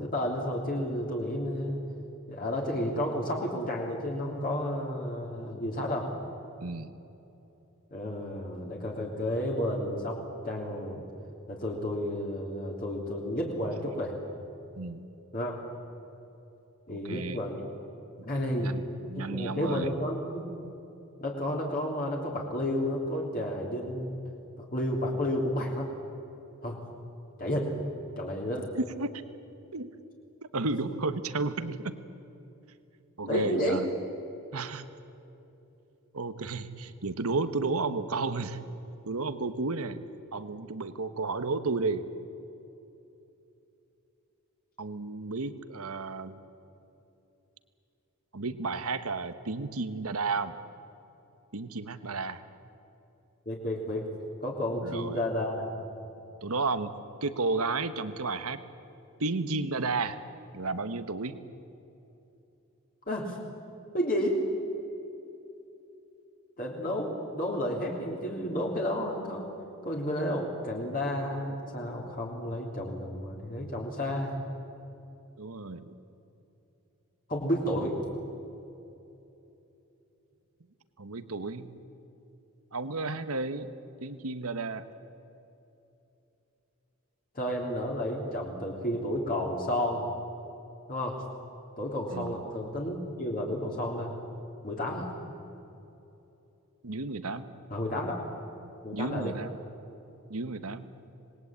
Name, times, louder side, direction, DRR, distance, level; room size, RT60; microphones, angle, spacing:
voice 1, 0.0-1.8 2.3-6.1 7.9-11.0 11.5-14.1 15.3-15.6 16.9-17.8 18.2-18.7 19.1-20.5 21.2-24.1 24.7-25.9 26.6-26.8 27.4-27.7 28.2-28.7 33.3-33.8 53.4-54.1 54.4-55.7 63.1-63.4 63.9-64.4 66.6-69.4 69.8-74.3 77.3-77.9 87.3-90.1 90.9-91.2 91.8-94.1 94.6-95.1 97.7-98.2 98.8-99.3, left 1 dB, 40° left, -1 dB, 3.2 m, -31 dB
voice 2, 16.9-17.4 18.4-19.9 28.8-29.2 29.7-29.9 30.4-31.9 33.2-33.9 34.5-34.8 36.1-38.6 39.0-40.0 40.3-42.0 44.8-46.4 48.3-50.5 51.5-52.4 54.8-55.2 56.4-56.9 57.2-58.6 59.2-60.2 60.5-61.4 75.4-75.9 81.0-81.7 82.7-83.7 84.0-84.8 92.1-92.3 96.8-97.5 98.9-99.5 100.3-100.9, right 3 dB, 75° right, 11 dB, 1.3 m, -32 dB
26.5 x 20.5 x 8.8 m, 2.9 s
head